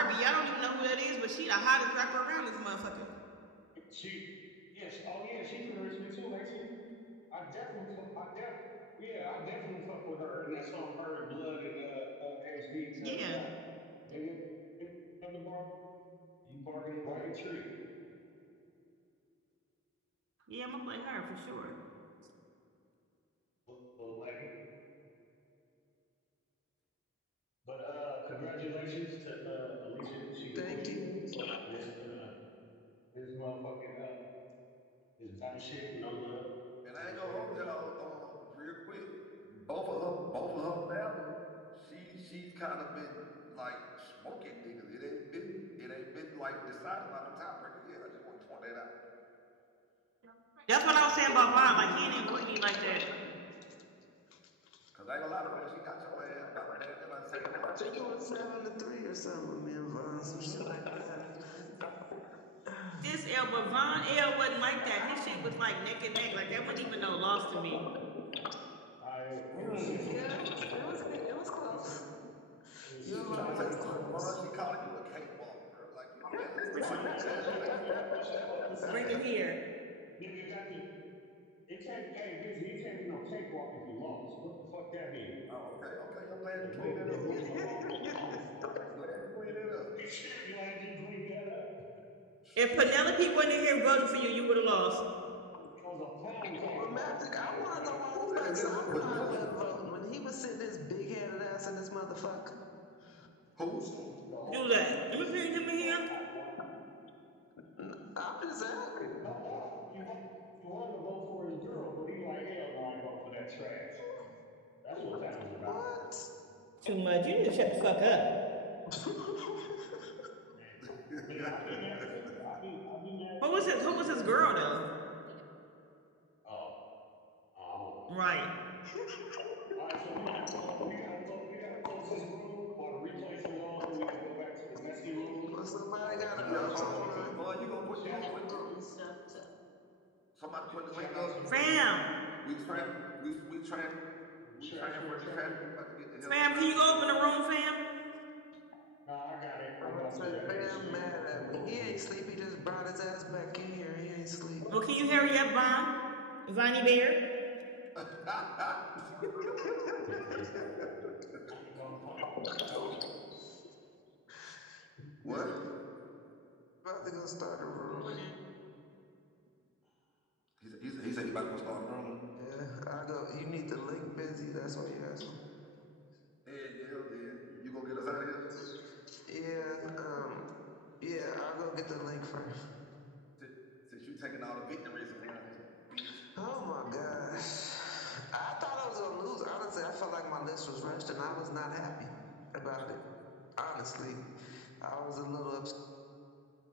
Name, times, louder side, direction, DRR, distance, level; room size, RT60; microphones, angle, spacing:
voice 1, 0.0-3.1 13.0-13.4 20.5-21.7 50.2-50.3 50.7-53.0 63.0-67.8 76.7-76.8 78.9-79.5 92.6-95.0 104.5-106.0 116.9-117.5 117.8-118.2 123.4-124.8 128.1-128.5 141.5-142.0 146.3-147.9 154.7-155.9 156.5-157.2, right 3 dB, 55° right, 6 dB, 0.4 m, -30 dB
voice 2, 4.7-6.7 7.3-8.6 9.0-13.5 14.0-14.4 14.8-14.9 15.2-15.6 16.4-17.7 23.7-24.5 27.6-31.0 31.6-32.4 33.1-34.3 35.2-36.5 36.9-37.5 69.0-71.0 71.7-71.9 72.9-73.7 73.9-74.2 76.8-79.1 80.2-80.8 81.7-85.4 86.6-87.8 88.2-88.7 89.5-89.6 90.0-91.7 94.5-94.6 95.3-95.4 95.8-97.9 103.5-103.6 104.1-106.6 109.2-110.3 110.6-114.0 114.8-115.8 120.6-120.8 121.1-124.5 126.4-126.7 127.5-128.1 129.8-135.5 136.0-137.3 137.9-138.3 140.9-141.6 142.7-142.9 144.4-145.6 149.0-151.0 151.2-152.0 160.1-160.5 161.5-162.2 162.7-162.8, left 1 dB, 30° left, -2 dB, 0.9 m, -43 dB
voice 3, 30.5-31.8 51.3-53.5 54.3-54.9 55.4-55.7 56.1-56.9 57.3-62.4 62.7-63.2 63.9-64.0 64.8-65.6 66.1-68.6 70.0-72.3 72.6-74.4 76.2-79.2 86.7-88.9 95.5-95.7 96.4-102.6 103.0-103.3 107.8-109.3 114.0-114.4 114.9-115.3 115.7-116.3 116.9-117.0 117.5-118.1 118.8-120.9 128.8-130.8 131.7-132.3 133.8-134.2 135.1-137.8 138.1-139.5 149.8-154.8 159.2-161.1 162.2-163.6 164.3-165.4 166.8-168.3 172.4-175.4 178.5-180.4 181.0-182.8 185.2-185.3 186.0-192.1 192.5-193.0 193.6-195.7, left 4 dB, 70° left, 5 dB, 0.4 m, -40 dB
voice 4, 36.8-39.0 39.4-41.3 41.9-48.9 54.9-57.7 60.0-60.7 61.1-61.7 69.5-70.1 73.1-73.8 74.1-77.8 85.5-87.2 89.0-89.9 92.4-93.1 98.1-99.6 103.6-103.8 120.8-122.1 136.5-137.0 137.4-138.6 140.4-141.3 141.8-141.9 142.4-142.8 143.2-143.9 144.6-147.0 157.9-159.3 159.7-159.8 161.0-161.1 164.3-164.6 165.2-165.6 170.6-172.1 176.5-178.4 183.4-183.5 183.9-185.6 185.9-186.1, left 1 dB, ahead, -2 dB, 0.8 m, -42 dB
8.2 x 7.2 x 2.2 m, 2.7 s
head